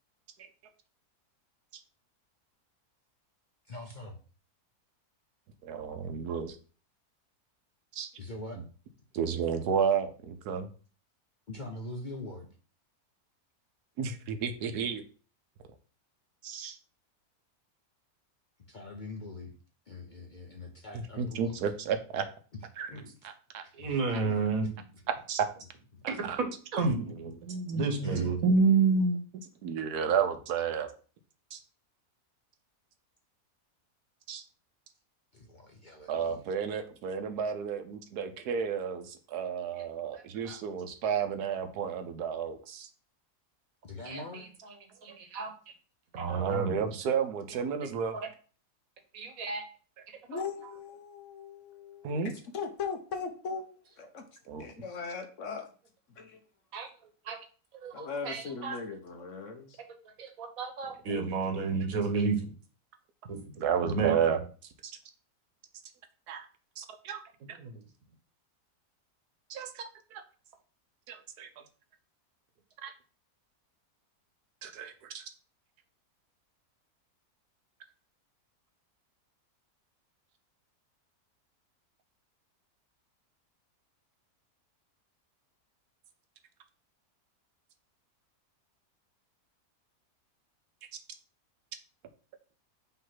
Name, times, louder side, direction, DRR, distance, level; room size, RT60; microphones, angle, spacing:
voice 1, 3.7-4.2 8.2-8.6 11.5-12.5 18.7-19.5 19.9-21.6 22.9-23.1 23.6-23.9 24.3-24.4 24.7-24.9 25.9-26.3 28.0-28.3 35.3-36.4 43.8-44.5, left 2 dB, 40° left, 1 dB, 0.7 m, -43 dB
voice 2, 5.6-6.6 7.9-8.1 8.6-8.7 9.1-10.7 14.0-15.0 16.4-16.8 21.2-22.3 22.8-22.9 23.2-23.6 24.1-24.4 25.3-25.5 26.0-26.4 27.4-29.2 29.6-30.9 31.5-31.6 34.3-34.4 36.1-42.9 45.1-45.2 46.3-48.2 52.0-52.3 54.5-54.6 63.6-64.4 64.8-64.9 66.3-66.5 66.8-67.2 67.5-67.6 69.5-69.8 70.1-70.2 71.1-71.5 72.8-72.9 74.6-75.2, right 6 dB, 80° right, 8 dB, 1.3 m, -31 dB
voice 3, 23.7-24.7 26.0-26.5 26.7-27.3 27.7-28.4 40.1-40.6 44.0-44.5 45.0-45.7 46.1-46.8 48.1-48.3 49.1-49.6 50.1-50.4 56.7-56.9 57.2-57.4 57.7-58.8 60.0-62.5 63.3-64.4 67.6-67.8, right 4 dB, 65° right, 5 dB, 1.4 m, -32 dB
voice 4, 50.3-54.2 54.6-55.7 56.2-56.4 57.9-59.8, left 5 dB, 60° left, 6 dB, 1.1 m, -39 dB
5.6 x 3.1 x 5.7 m, 0.39 s
omnidirectional pair, 1.6 m